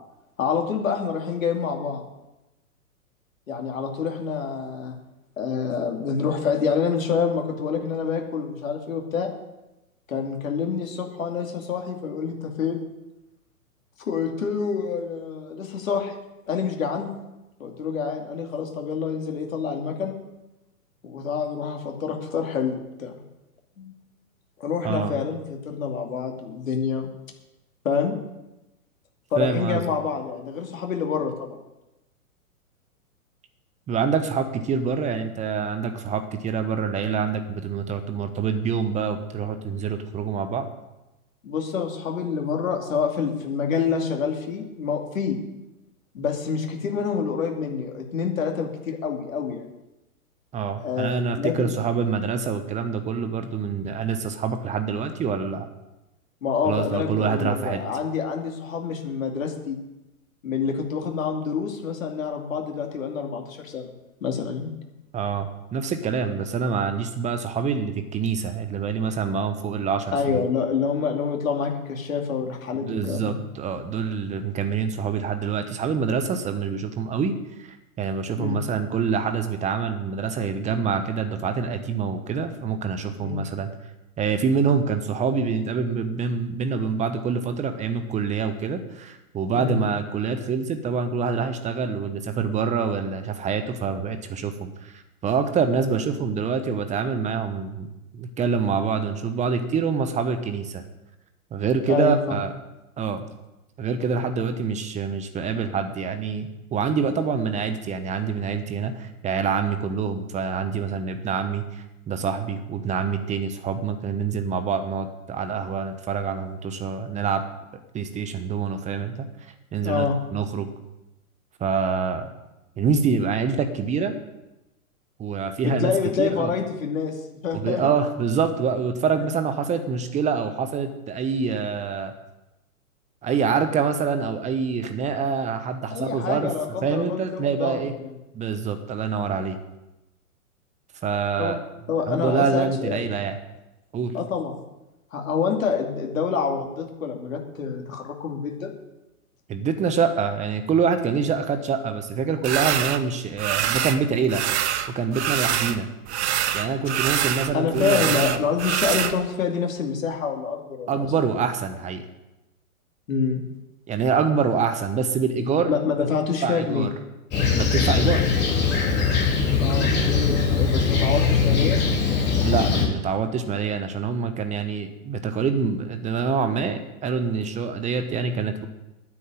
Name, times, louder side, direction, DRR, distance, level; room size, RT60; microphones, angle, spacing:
voice 1, 0.4-2.0 3.5-5.0 5.4-9.3 10.1-12.8 14.0-16.1 16.5-17.1 17.6-20.1 21.0-23.2 23.8-23.9 24.6-27.1 27.8-28.2 29.3-31.6 41.4-45.4 46.1-49.7 50.8-51.7 56.4-59.8 60.4-63.9 64.2-64.7 70.1-73.4 78.4-78.6 83.2-83.4 89.5-89.8 101.9-102.4 119.8-120.2 125.6-127.8 129.1-129.3 135.9-138.1 141.4-141.5 141.9-143.1 144.1-144.5 145.1-148.7 157.5-161.2 163.1-163.4 165.7-166.9 169.6-171.8, left 6 dB, 65° left, 2 dB, 2.6 m, -27 dB
voice 2, 24.8-25.1 29.4-29.8 33.9-40.7 50.5-55.7 56.6-57.8 65.1-70.4 72.8-77.3 77.6-83.7 84.2-94.9 95.2-97.9 98.1-100.8 101.5-102.5 103.0-103.2 103.8-117.4 117.9-119.3 119.7-120.1 120.3-120.7 121.6-122.3 122.8-124.1 125.2-125.9 126.2-126.5 127.5-132.1 133.2-136.5 136.8-137.9 138.3-139.6 141.0-141.6 142.1-143.4 143.9-144.1 149.5-154.4 154.9-155.9 156.5-158.4 160.9-162.0 163.9-165.7 166.4-166.9 167.5-168.3 172.4-178.7, right 6 dB, 15° right, 8 dB, 1.2 m, -26 dB
sound 1, 152.4-153.0 153.4-154.0 154.3-155.8 156.1-159.1, right 11 dB, 50° right, 1.0 m, -25 dB
Fixed-wing aircraft airplane, 167.3-172.8, left 5 dB, 25° left, 3.6 m, -21 dB
9.6 x 7.7 x 9.2 m, 0.97 s
figure-of-eight pair, 115°, 43 cm